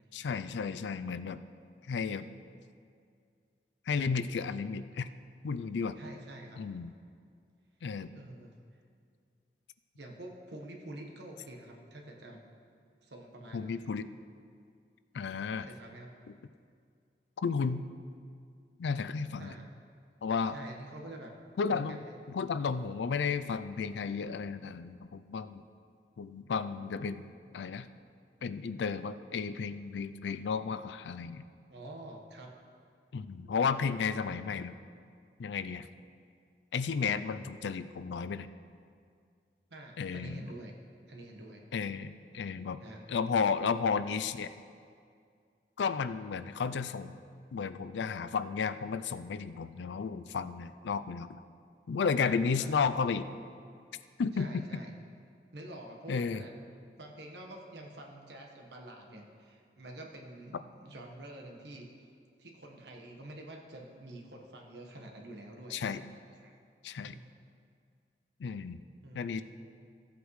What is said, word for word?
ใช่ใช่ใช่เหมือนแบบให้แบบให้ลิมิตคืออันลิมิตพูดอย่างนี้ดีกว่าใช่ใช่ครับอืมเออเอออย่างพวกภูมิภูริตก็โอเคนะครับถ้าเกิดจะทรงประมาณภูมิภูริอ่เคยาฟังไหมครับคุณคุณน่าจะเคยฟังอ่านะเพราะว่าใช่อันนี้เขาก็จะแบบพูดตามตรงอย่างพูดตามตรงผมก็ไม่ได้ฟังเพลงไทยเยอะอะไรขนาดนั้นครับผมฟังผมฟังจะเป็นอะไรนะเป็นอินเตอร์บ้างเอเพลงเพลงเพลงนอกมากกว่าอะไรเงี้ยอ๋อครับอืมเพราะว่าเพลงในสมัยใหม่แบบยังไงดีอะไอ้ที่แมสมันถูกจริตผมน้อยไปหน่อยอ่าเอันนี้เห็นด้วออยอันนี้เห็นด้วยเออเออแบบอ่าแล้วพอแล้วพอนิชเนี่ย ก็มันเหมือนเขาจะส่งเหมือนผมจะหาฟังยากเพราะมันส่งไม่ถึงผมนะเพราะผมฟังนะนอกไปแล้วผมก็เลยกลายเป็นนิสนอกเข้าไปอีกใช่ใช่นึกออกอะเพเอราะว่าขนาดอฟังเพลงนอกก็ยังฟังแจ๊สอย่างบัลลาดเนี่ยมันก็เป็นจอนเรอหนึ่งที่ที่คนไทยเองก็ไม่ได้ว่าจะมีคนฟังเยอะขนาดนั้นอยู่แล้วด้วยใช่ใช่อืมอืมอันนี้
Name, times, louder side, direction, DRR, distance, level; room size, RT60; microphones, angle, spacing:
voice 1, 0.1-1.4 1.9-2.3 3.9-5.1 5.4-6.0 6.6-6.9 7.8-8.1 13.5-14.1 15.1-15.7 17.4-17.9 18.8-19.6 20.2-20.6 21.6-22.0 22.3-25.6 26.2-27.9 28.4-31.4 33.1-34.7 35.4-35.9 36.7-38.5 40.0-40.4 41.7-42.8 43.1-44.5 45.8-47.1 47.5-51.4 51.9-53.3 54.2-54.6 56.1-56.4 65.7-66.0 66.8-67.2 68.4-68.8 69.1-69.4, left 5 dB, 85° left, 13 dB, 0.4 m, -33 dB
voice 2, 6.0-6.6 8.1-8.5 9.9-12.4 13.0-13.8 15.6-16.1 19.4-19.7 20.5-21.3 21.6-22.2 31.7-32.5 34.2-34.4 39.7-40.7 41.1-41.7 42.3-42.5 42.8-43.0 52.6-52.8 54.3-54.9 55.5-56.5 57.0-61.9 62.4-65.9 66.4-66.5 67.0-67.2 69.0-69.4, right 1 dB, 80° right, 1 dB, 1.3 m, -47 dB
15.0 x 8.2 x 3.2 m, 2.3 s
head